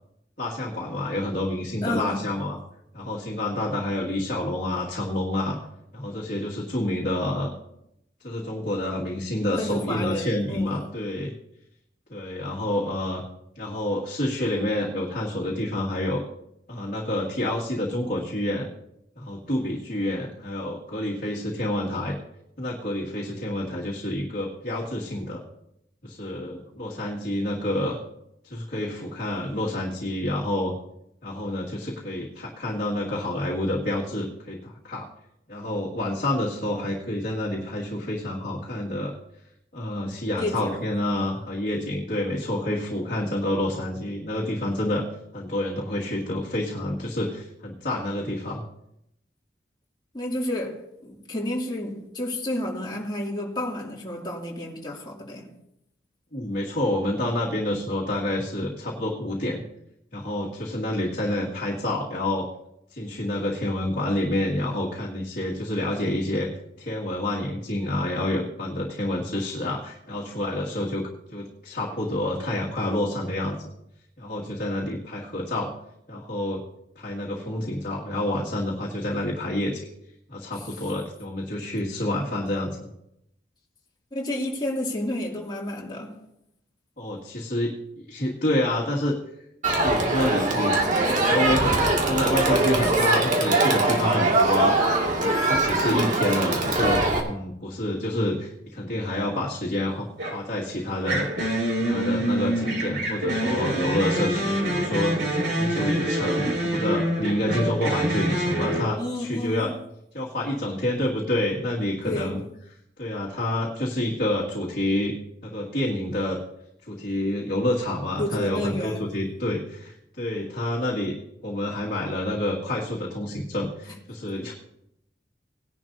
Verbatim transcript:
蜡像馆嘛，有很多明星的蜡像嗯嘛，然后星光大道还有李小龙啊、成龙啊，然后这些就是著名的，这是中国的明星的会是手印和华人，签名嘛，嗯对对，然后呃，然后市区里面有探索的地方，还有呃那个 T L C 的中国剧院，然后杜比剧院，还有格里菲斯天文台。那格里菲斯天文台就是一个标志性的，就是洛杉矶那个，就是可以俯瞰洛杉矶，然后然后呢，就是可以看看到那个好莱坞的标志，可以打卡。然后晚上的时候还可以在那里拍出非常好看的呃夕阳夜景，照片啊和夜景。对，没错，可以俯瞰整个洛杉矶那个地方，真的很多人都会去，都非常就是很赞那个地方。那就是肯定是就是最好能安排一个傍晚的时候到那边比较好的嘞。嗯，没错，我们到那边的时候大概是差不多五点，然后就是那里在那里拍照，然后进去那个天文馆里面，然后看那些就是了解一些天文望远镜啊，然后有关的天文知识啊，然后出来的时候就就差不多太阳快要落山的样子，然后就在那里拍合照，然后拍那个风景照，然后晚上的话就在那里拍夜景，然后差不多了，我们就去吃晚饭这样子。那这一天的行程也都满满的。哦，其实也对啊，但是也说也对，因为很现在洛杉矶很大，就是去的地方很多，不只是一天了，就是嗯，不是，就是你肯定还要把时间花花在其他的其他的那个景点或者说游乐设施，比如说那些影城，或者你应该听说过环球影城吧？它去就要嗯嗯，就要花一整天，对不对？那你可能。对。对啊，它就是一个主题那个电影的主题游乐场嘛，主题它有很多主乐园。题。对，对，它那里我们还买了那个快速的通行证，就是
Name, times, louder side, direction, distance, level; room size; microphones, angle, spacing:
voice 1, 0.4-2.6 2.9-5.6 5.9-7.5 8.2-11.3 12.1-13.2 13.6-16.2 16.7-18.7 19.2-22.2 22.6-25.4 26.0-28.0 28.4-30.7 31.2-35.1 35.5-39.2 39.7-45.1 45.3-48.6 56.3-59.6 60.1-62.5 62.9-66.5 66.8-73.6 74.2-75.7 76.1-76.6 77.0-79.9 80.3-82.9 87.0-89.2 89.8-90.8 91.3-94.9 95.2-101.3 101.8-109.7 110.1-112.4 113.0-115.2 115.4-116.4 116.9-121.1 121.4-124.5, left 1 dB, 50° left, 2.0 m, -28 dB
voice 2, 1.8-2.3 9.6-10.8 40.4-40.8 50.1-55.5 84.1-86.1 109.0-109.7 112.0-112.4 118.2-119.1, left 1 dB, 25° left, 2.3 m, -30 dB
Crowd, 89.6-97.2, right 2 dB, 45° right, 1.9 m, -22 dB
sound 1, 100.2-100.5 101.1-108.8, right 1 dB, 90° right, 5.2 m, -26 dB
18.5 x 11.0 x 2.7 m
head